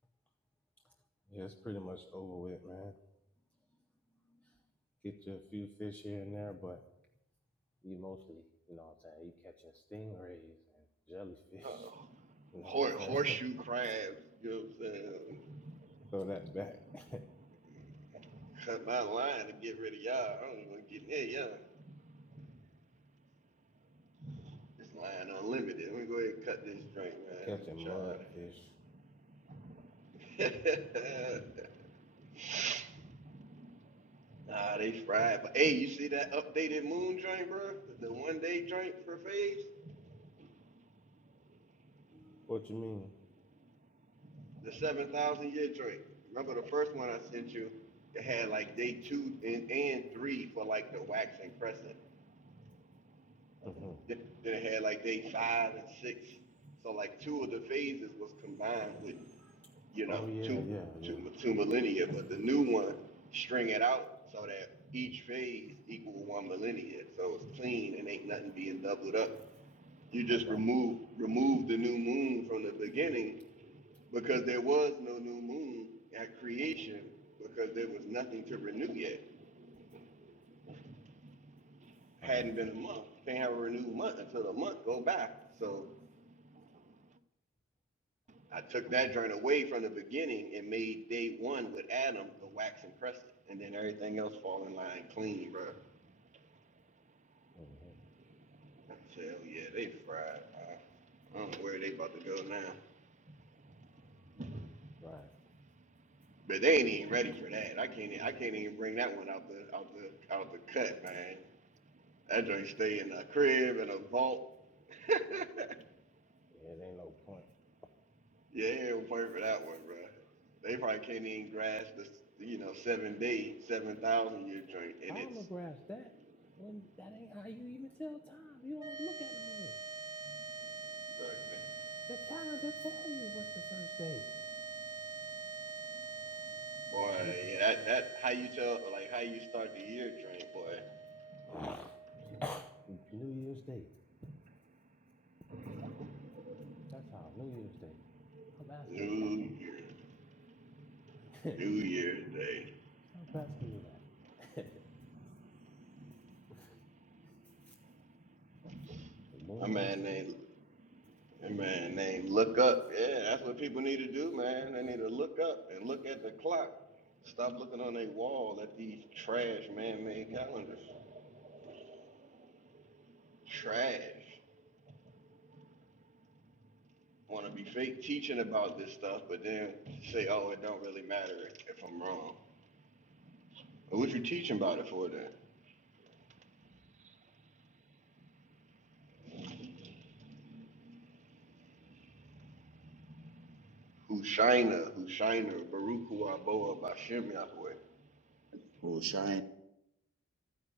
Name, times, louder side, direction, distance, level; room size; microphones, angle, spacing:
voice 1, 1.3-2.9 5.0-6.8 7.8-8.4 8.7-10.6 11.1-11.9 12.5-13.4 16.1-17.2 27.5-28.7 42.5-43.1 53.6-54.0 59.4-59.5 60.1-61.2 70.3-70.6 82.2-82.5 97.6-97.9 105.0-105.3 116.5-117.5 125.1-126.1 126.6-129.7 132.1-133.4 133.7-134.2 137.2-137.3 141.5-141.9 142.4-143.9 146.9-147.9 148.6-149.1 151.3-151.6 153.1-154.0 154.4-154.7 156.5-156.7 159.3-160.2 164.8-164.9, left 1 dB, 5° left, 0.7 m, -45 dB
voice 2, 11.6-12.1 12.6-16.1 17.1-17.2 17.6-21.6 21.8-22.6 24.2-28.5 28.9-29.0 29.5-34.0 34.3-40.5 44.3-47.7 48.1-52.6 53.6-56.4 56.8-59.4 59.9-80.3 80.6-81.3 81.8-82.0 82.2-86.0 86.5-86.8 88.5-93.2 93.5-95.8 98.6-100.8 101.3-102.8 103.3-103.4 103.7-103.9 104.4-105.0 106.4-111.5 112.3-114.4 114.9-115.8 118.5-120.1 120.6-122.1 122.4-125.5 126.6-126.7 131.1-131.7 135.9-136.0 136.4-136.5 136.9-141.0 142.2-142.4 144.2-144.3 145.5-148.0 148.3-152.8 153.3-154.6 155.1-156.4 157.2-157.3 157.8-157.9 158.6-160.5 161.3-166.7 167.2-172.8 173.4-174.4 175.6-175.7 177.3-182.4 183.2-185.3 189.2-191.1 192.3-193.8 194.1-197.8, right 3 dB, 35° right, 0.9 m, -37 dB
sound 1, 128.7-143.2, right 4 dB, 15° right, 1.5 m, -45 dB
voice 3, 198.5-199.4, right 4 dB, 70° right, 1.0 m, -36 dB
13.5 x 9.8 x 8.4 m
head